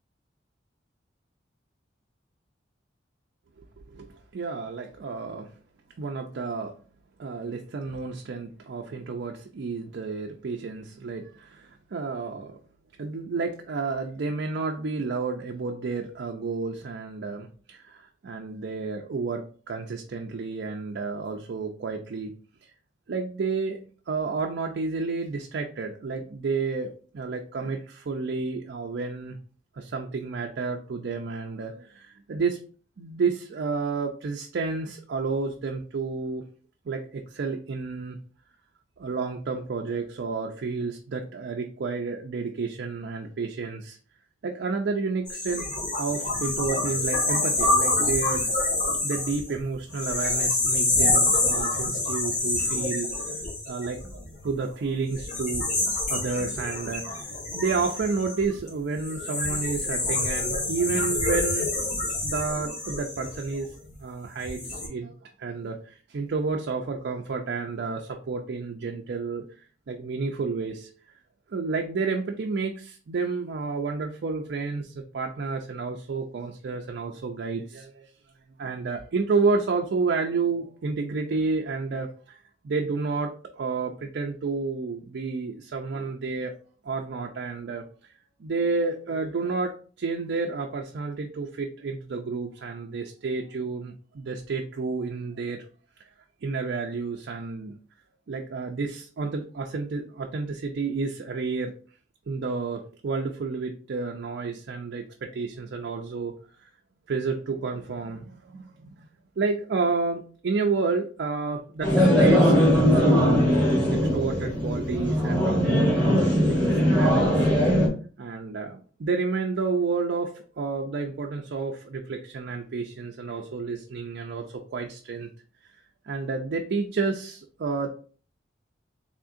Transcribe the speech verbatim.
Yeah, like uh, one of the uh, lesser known strength of introverts is their patience. Like uh, like uh, they may not be loud about their uh, goals and um, and they work consistently and uh, also quietly. Like they uh, are not easily distracted. Like they uh, like commit fully uh, when uh, something matter to them, and uh, this this uh, persistence allows them to like excel in uh, long-term projects or fields that uh, require dedication and patience. Like another unique strength of introvert is like empathy. Like their the deep emotional awareness make them uh, sensitive to feel uh, like to the feelings to others, and uh, they often notice when someone is hurting, and even when the that person is uh, hides it. And uh, introverts offer comfort and uh, support in gentle, like meaningful ways. Like their empathy makes them uh, wonderful friends, partners, and also counselors and also guides. And uh, introverts also value integrity, and uh, they do not uh, pretend to be someone they are not, and uh, they uh, do not change their uh, personality to fit into the groups, and they stay tuned they stay true in their inner values. And like uh, this authentic- authentic- authenticity is rare in the world full with uh, noise and expectations and also pressure to conform. Like uh, in a world uh, that celebrates uh, more extroverted qualities and talk about the strengths and talents, and uh, they remind the world of uh, the importance of reflection and patience and also listening and also quiet strength. And uh, they teach us uh,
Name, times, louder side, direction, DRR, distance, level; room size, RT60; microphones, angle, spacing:
voice 1, 3.9-5.5 6.0-6.7 7.2-12.6 13.0-22.3 22.6-22.7 23.1-23.8 24.1-29.4 29.8-32.6 33.0-36.4 36.9-38.2 39.0-44.0 44.4-45.6 46.0-48.5 49.0-54.0 54.4-55.7 56.1-61.7 62.2-63.7 64.0-69.4 69.9-70.9 71.5-78.1 78.6-82.4 82.6-86.5 86.8-87.8 88.4-95.6 96.4-97.7 98.3-101.7 102.3-106.3 106.6-106.7 107.1-109.1 109.4-112.6 112.9-113.5 113.9-117.5 118.2-125.3 126.1-127.9, right 4 dB, 65° right, 2 dB, 0.4 m, -30 dB
sound 1, 45.3-54.5 55.1-63.9 64.4-64.9, left 2 dB, 45° left, 1.1 m, -27 dB
sound 2, 111.8-117.9, equal, 10° left, 1.6 m, -20 dB
3.6 x 3.5 x 2.4 m, 0.40 s
head